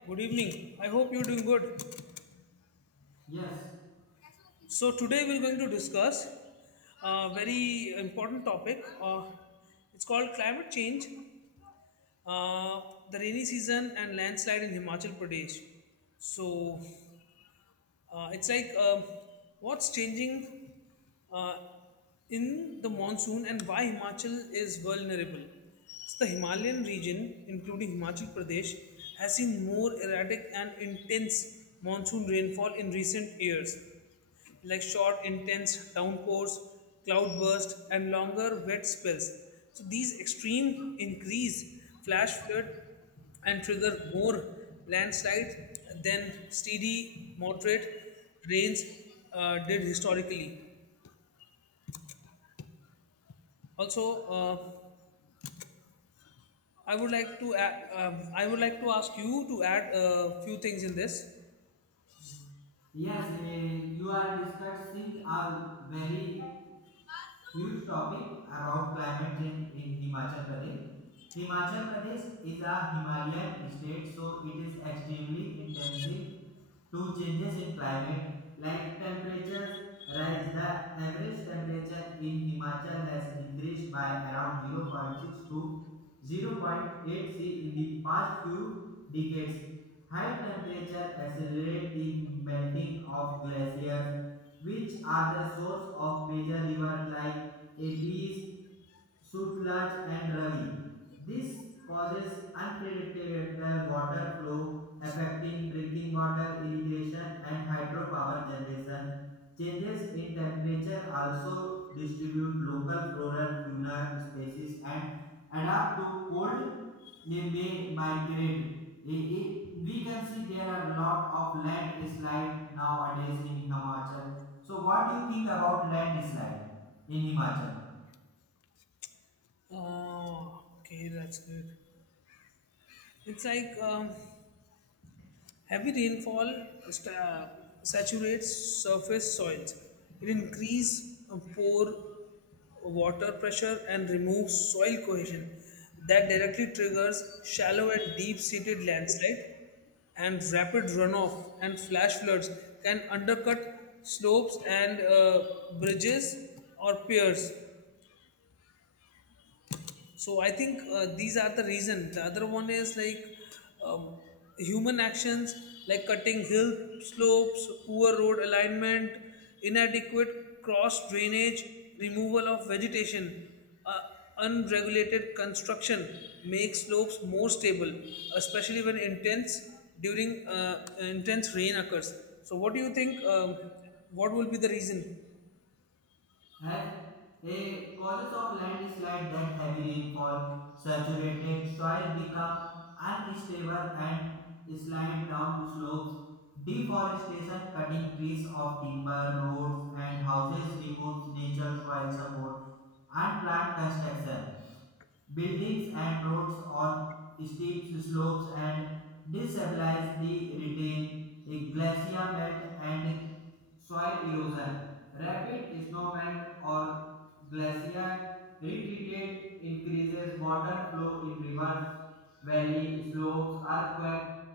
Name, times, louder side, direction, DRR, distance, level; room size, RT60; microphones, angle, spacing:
voice 1, 0.1-1.9 4.7-6.3 7.0-9.3 10.1-11.1 11.6-11.7 12.3-15.6 16.2-16.9 18.1-19.1 19.6-20.5 21.3-21.6 22.3-25.5 25.9-31.4 31.8-33.7 34.5-36.6 37.1-39.3 39.8-41.6 42.1-42.7 43.4-44.5 44.9-45.5 45.8-47.1 47.4-47.9 48.4-49.0 49.3-50.5 53.8-54.7 56.9-61.2 62.2-62.4 67.1-67.7 75.7-76.1 80.1-80.2 129.7-130.6 130.9-131.6 132.9-134.2 135.7-137.5 137.8-139.7 140.2-141.0 141.3-142.0 142.8-145.5 146.0-149.4 150.2-151.3 151.6-152.5 152.8-153.7 154.1-156.3 156.8-157.5 159.7-159.8 160.2-164.1 164.6-169.1 169.6-170.3 170.6-171.6 172.0-173.4 173.8-174.1 174.4-179.6 180.0-182.1 182.5-183.6 184.1-185.1, left 6 dB, 80° left, 13 dB, 0.5 m, -31 dB
voice 2, 3.3-3.7 62.2-62.4 62.9-66.5 67.5-70.8 71.3-76.3 76.9-78.3 78.6-85.7 86.2-88.8 89.1-89.6 90.1-94.1 94.6-97.4 97.8-98.4 99.3-100.8 101.2-101.6 101.9-109.1 109.6-115.1 115.5-116.8 117.2-118.7 119.0-124.3 124.7-126.6 127.1-127.8 186.6-187.0 187.4-196.2 196.6-202.6 203.1-204.8 205.3-207.1 207.4-208.9 209.2-211.1 211.4-213.3 213.9-214.8 215.1-217.0 217.4-218.3 218.6-222.0 222.4-224.2, equal, 60° left, -7 dB, 1.8 m, -34 dB
12.0 x 5.4 x 4.2 m, 1.2 s
head